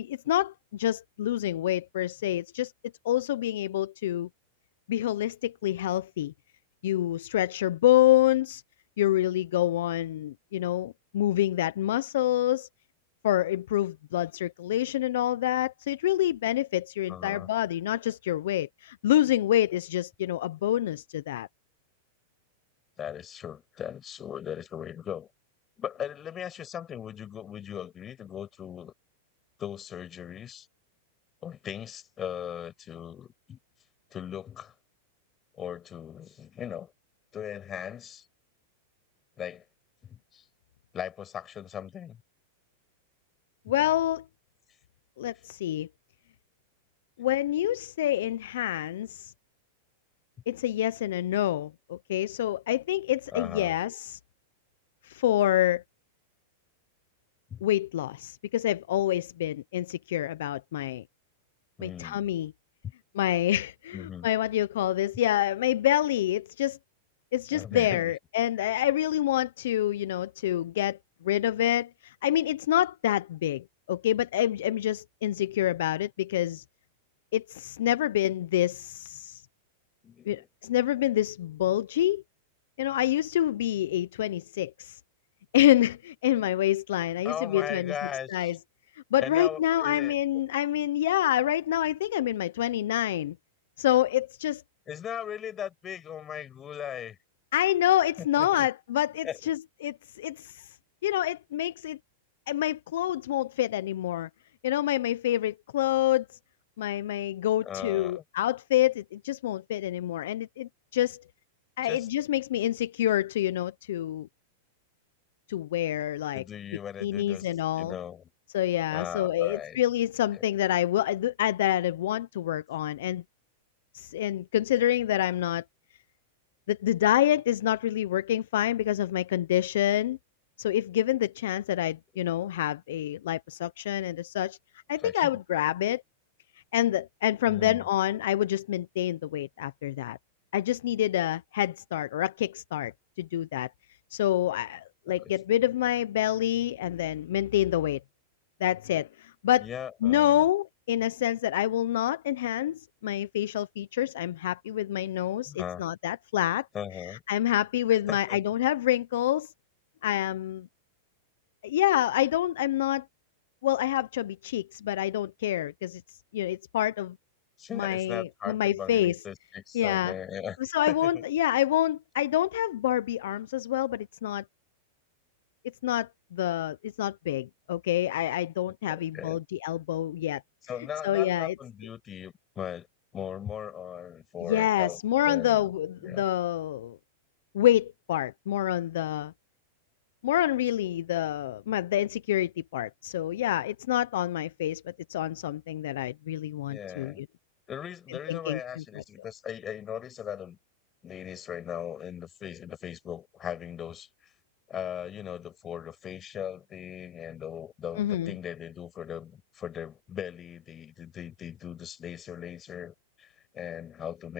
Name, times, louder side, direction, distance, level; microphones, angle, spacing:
voice 1, 0.0-2.7 3.0-4.3 4.9-6.3 6.8-8.6 9.0-12.7 13.2-21.5 43.7-44.2 45.2-45.9 47.2-49.3 50.5-54.2 55.0-55.8 57.6-61.0 61.8-62.5 63.1-66.8 67.3-76.6 77.3-79.4 80.3-82.2 82.8-85.0 85.5-87.9 88.3-88.6 89.1-93.4 93.8-94.6 97.5-100.6 101.0-102.0 102.5-104.3 104.6-106.2 106.8-111.2 111.8-114.3 115.5-116.4 117.0-117.9 118.5-123.2 123.9-125.6 126.7-130.2 130.6-134.6 134.9-136.0 136.7-140.2 140.5-142.9 143.2-143.7 144.1-148.0 148.6-149.7 150.0-156.7 157.3-159.5 160.0-160.7 161.6-163.0 163.6-166.0 166.3-167.2 167.7-169.2 169.7-170.1 170.7-174.4 175.8-180.4 181.0-181.5 184.4-187.0 187.5-189.3 190.2-197.3 198.1-198.6 208.0-208.3, left 13 dB, 75° left, 0.8 m, -27 dB
voice 2, 17.1-17.5 23.0-25.3 25.8-28.9 29.6-30.7 31.4-33.6 34.1-34.7 35.5-36.9 37.3-38.3 39.4-39.6 40.0-40.4 40.9-42.2 43.7-43.8 53.3-53.7 57.5-57.6 61.8-62.2 63.9-64.3 67.5-68.1 80.0-80.5 87.2-88.5 89.2-90.1 94.9-97.2 98.2-98.7 99.2-99.4 107.6-108.2 111.8-112.1 116.3-117.5 117.7-118.3 118.9-119.8 120.4-120.5 132.1-132.2 135.0-135.3 137.5-137.9 145.1-145.3 149.6-150.5 155.5-155.8 156.7-157.2 158.1-158.4 167.6-170.6 170.9-171.2 178.9-179.4 180.6-182.9 183.1-185.7 186.0-186.2 196.7-197.2 197.7-200.6 201.0-204.1 204.7-214.3, left 9 dB, 25° left, 7.5 m, -38 dB
hypercardioid pair, 125°, 0 cm